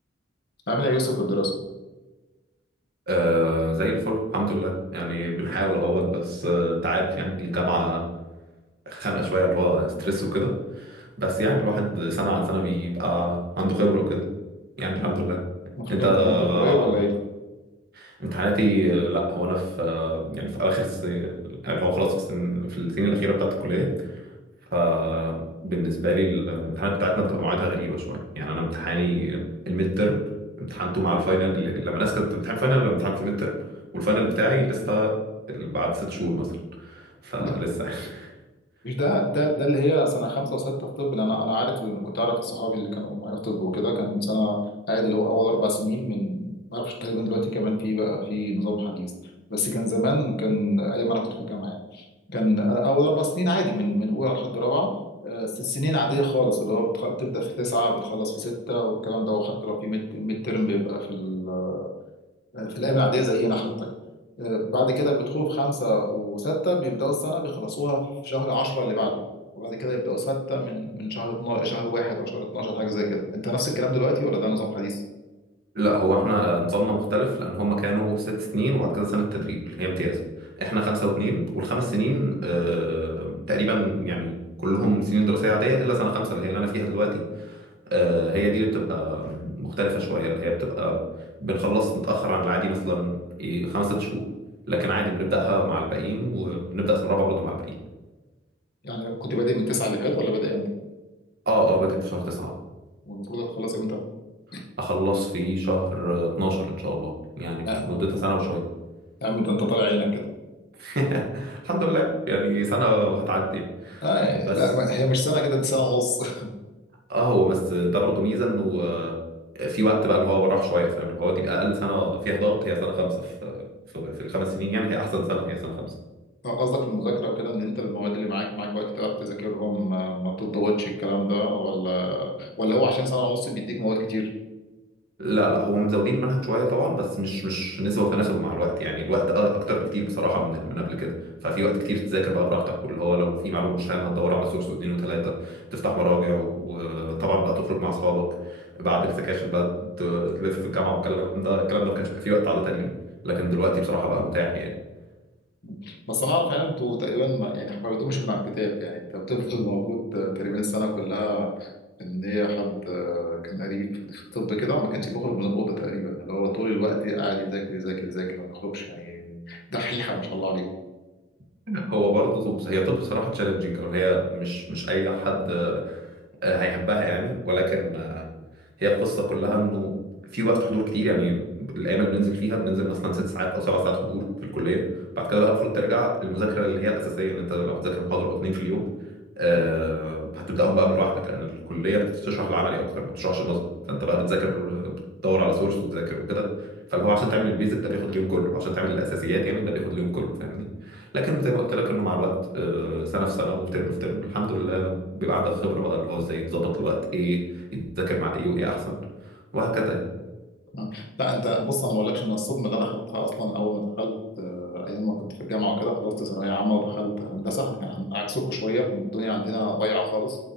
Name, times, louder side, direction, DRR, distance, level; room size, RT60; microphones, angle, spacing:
voice 1, 0.7-1.5 15.0-15.1 15.8-17.1 37.4-37.5 38.8-44.6 44.9-49.1 49.5-54.9 55.2-61.9 62.5-63.9 64.4-69.2 69.6-75.0 98.8-100.6 103.1-104.0 104.5-104.6 107.7-107.9 109.2-110.2 114.0-116.5 126.4-134.2 155.6-161.7 162.0-170.6 210.7-220.4, left 1 dB, 60° left, 0 dB, 1.8 m, -26 dB
voice 2, 3.1-8.0 8.9-14.3 14.8-15.4 15.9-17.0 17.9-24.2 24.7-30.2 30.6-33.5 33.9-35.2 35.5-36.5 36.8-38.3 75.7-91.0 91.4-94.3 94.7-97.8 101.5-102.6 104.8-108.6 110.8-114.6 117.1-119.2 119.6-123.6 123.9-125.9 135.2-141.1 141.4-152.9 153.2-154.7 171.7-176.1 176.4-178.2 178.8-179.9 180.3-184.8 185.2-188.9 189.4-195.0 195.2-209.0 209.5-210.0, equal, 55° right, 0 dB, 2.0 m, -25 dB
8.3 x 7.5 x 3.3 m, 1.1 s
head